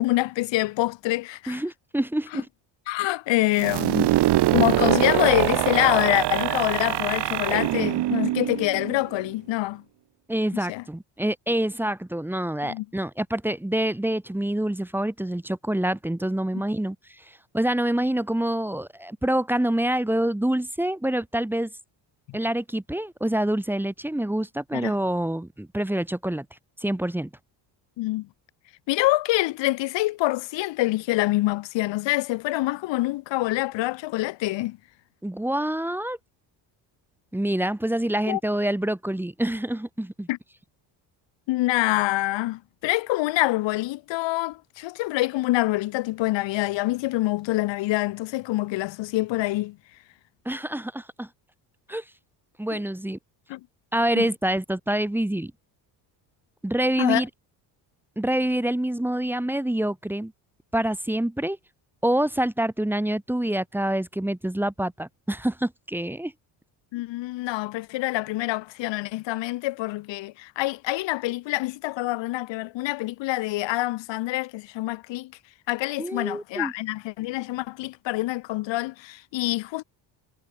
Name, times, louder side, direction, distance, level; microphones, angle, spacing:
voice 1, 0.0-1.6 2.3-2.4 2.9-4.1 4.5-9.8 10.5-10.8 12.6-12.8 16.5-16.6 22.3-22.4 24.7-24.9 28.0-28.3 28.9-34.8 38.3-38.4 40.3-40.4 41.5-49.8 53.5-53.6 54.1-54.3 57.0-57.2 66.9-75.3 75.7-79.8, left 18 dB, 80° left, 3.9 m, -26 dB
voice 2, 1.5-2.5 10.3-21.7 22.3-26.5 26.8-27.3 35.2-36.2 37.3-40.3 50.5-51.3 51.9-52.0 52.6-53.2 53.9-55.5 56.6-57.3 58.2-60.3 60.7-61.6 62.0-66.3 76.0-76.7, right 1 dB, 5° right, 2.5 m, -26 dB
sound 1, 3.6-9.3, right 15 dB, 65° right, 2.6 m, -23 dB
cardioid pair, 135°, 43 cm